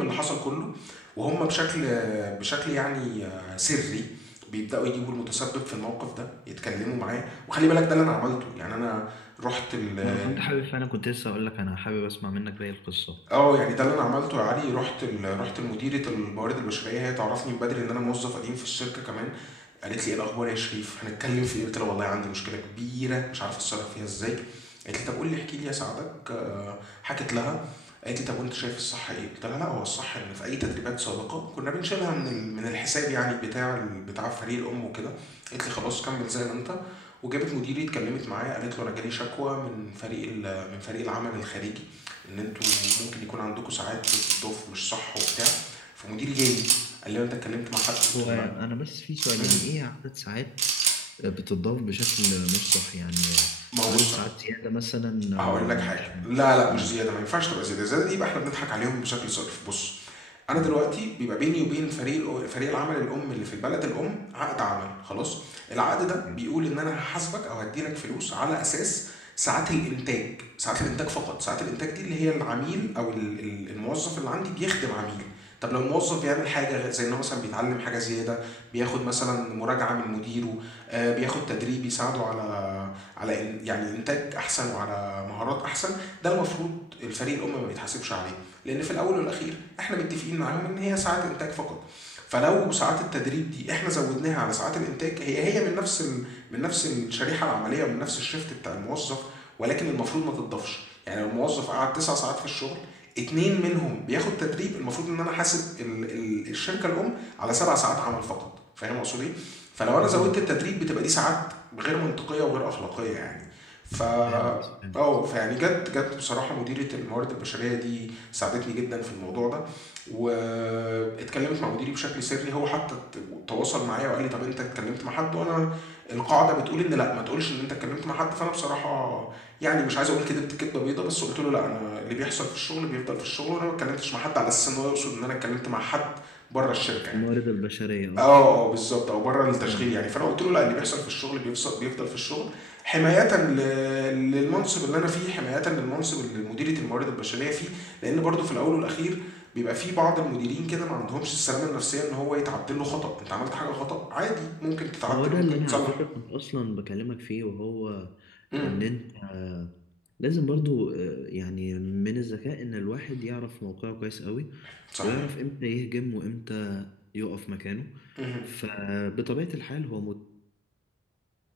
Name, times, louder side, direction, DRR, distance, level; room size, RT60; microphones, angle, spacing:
voice 1, 0.0-6.3 6.6-10.4 13.3-46.7 47.0-48.4 49.4-49.6 53.7-54.2 55.4-70.2 70.6-108.4 108.8-111.4 111.7-114.6 114.9-137.2 138.2-155.4 155.7-155.9 158.5-158.7 164.6-165.2 168.2-168.4, left 1 dB, ahead, -3 dB, 1.7 m, -28 dB
voice 2, 10.0-13.2 48.1-50.5 50.8-56.3 56.7-56.9 60.5-60.7 66.3-66.4 110.1-110.3 114.3-114.5 114.8-115.0 137.1-138.2 139.7-139.8 155.1-155.9 156.3-159.7 160.2-166.9 167.1-168.1 168.5-170.1, left 3 dB, 55° left, 12 dB, 0.5 m, -31 dB
sound 1, 42.6-43.0 44.0-44.4 45.2-45.6 46.4-46.8 47.7-48.1 49.2-49.6 50.6-51.0 52.0-52.8 53.1-54.1, right 6 dB, 40° right, 1.2 m, -24 dB
10.5 x 7.7 x 3.9 m, 0.79 s
head